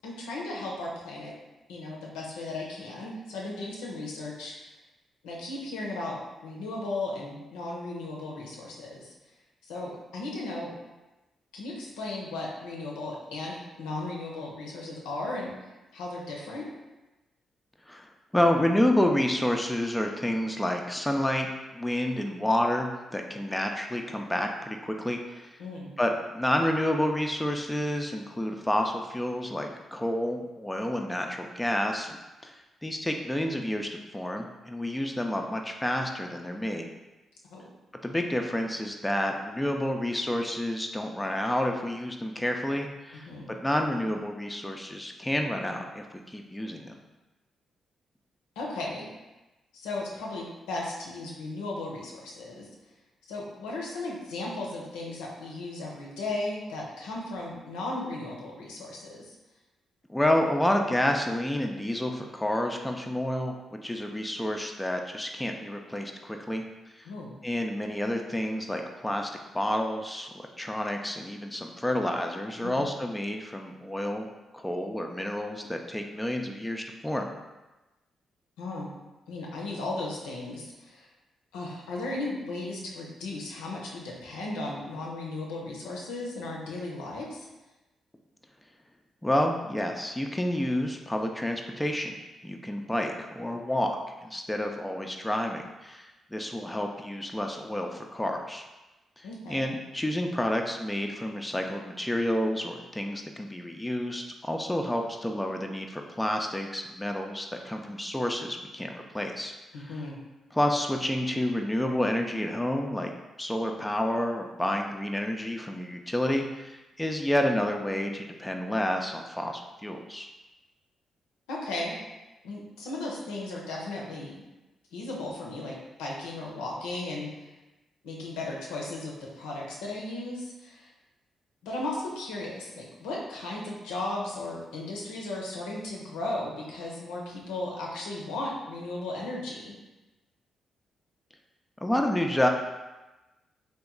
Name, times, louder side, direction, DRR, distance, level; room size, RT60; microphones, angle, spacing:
voice 1, 0.0-1.3 1.7-4.5 5.2-9.1 9.7-10.7 11.5-15.5 15.9-16.7 25.6-25.9 37.5-37.6 43.3-43.5 48.6-49.1 49.7-52.7 53.3-59.3 67.0-67.4 72.6-72.9 78.6-78.9 79.3-81.0 81.5-87.5 99.2-99.7 109.7-110.2 121.5-121.9 122.4-124.4 124.9-127.3 128.0-130.9 131.6-139.7, left 2 dB, 85° left, -3 dB, 0.5 m, -36 dB
voice 2, 17.9-21.5 21.7-25.5 26.0-32.2 32.4-32.5 32.8-36.9 38.0-47.0 60.1-66.7 67.0-67.1 67.4-74.3 74.5-77.3 89.2-92.1 92.4-98.6 99.2-109.5 109.8-110.0 110.5-113.1 113.4-120.3 141.8-142.5, left 1 dB, 10° left, 2 dB, 0.4 m, -29 dB
3.0 x 2.2 x 3.6 m, 1.1 s
hypercardioid pair, 45°, 0 cm